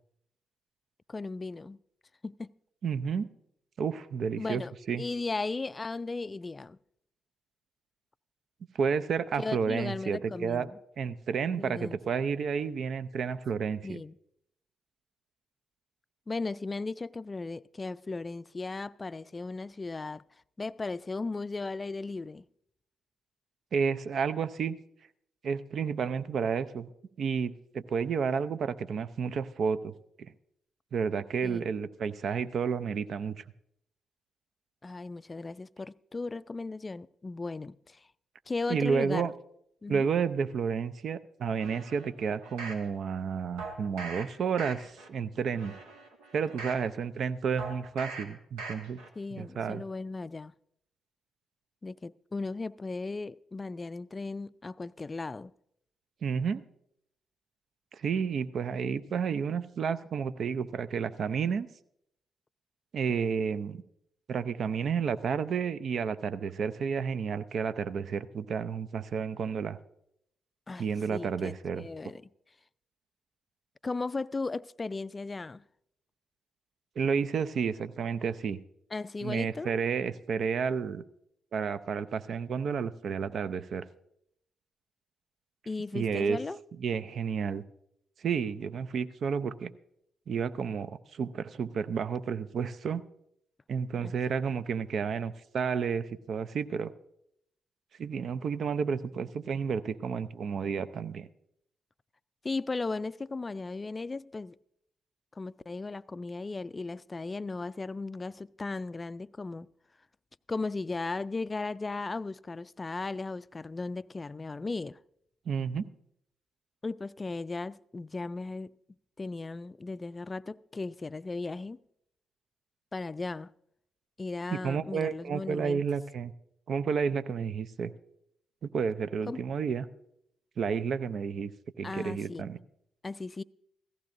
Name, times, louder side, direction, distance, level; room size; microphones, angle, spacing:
voice 1, 1.1-1.8 2.2-2.5 4.4-4.7 5.0-6.8 9.4-10.8 11.6-12.0 13.8-14.2 16.3-20.2 20.6-22.4 31.4-31.7 34.8-38.0 38.5-39.3 39.8-40.1 49.2-50.5 51.8-55.5 70.7-72.2 73.8-75.6 78.9-79.8 85.7-86.6 94.0-94.1 102.4-104.6 105.4-109.7 110.5-115.0 116.8-118.7 119.2-121.8 122.9-123.5 124.2-125.8 129.3-129.4 131.8-132.4 133.0-133.4, left 3 dB, 30° left, 0.3 m, -36 dB
voice 2, 2.8-3.3 3.8-4.6 4.9-5.0 8.8-10.7 11.0-14.0 23.7-24.8 25.4-26.9 27.2-29.9 30.9-33.4 38.7-39.3 39.9-45.7 46.3-49.0 49.3-49.8 56.2-56.6 58.0-61.7 62.9-63.8 64.3-69.8 70.8-71.9 77.0-78.6 79.2-81.0 81.5-83.8 85.9-86.4 86.8-87.6 88.2-89.7 90.3-93.0 93.7-96.9 98.0-101.3 115.5-115.9 124.5-126.3 126.7-127.9 128.6-129.8 130.6-131.5 131.8-132.6, right 6 dB, 60° right, 0.5 m, -31 dB
sound 1, 41.6-42.8 43.6-44.2 44.6-45.1 45.5-46.8 47.6-48.2 48.6-49.1 49.5-49.6, right 4 dB, 80° right, 1.3 m, -41 dB
16.5 x 14.5 x 2.6 m
hypercardioid pair, 40°, 0 cm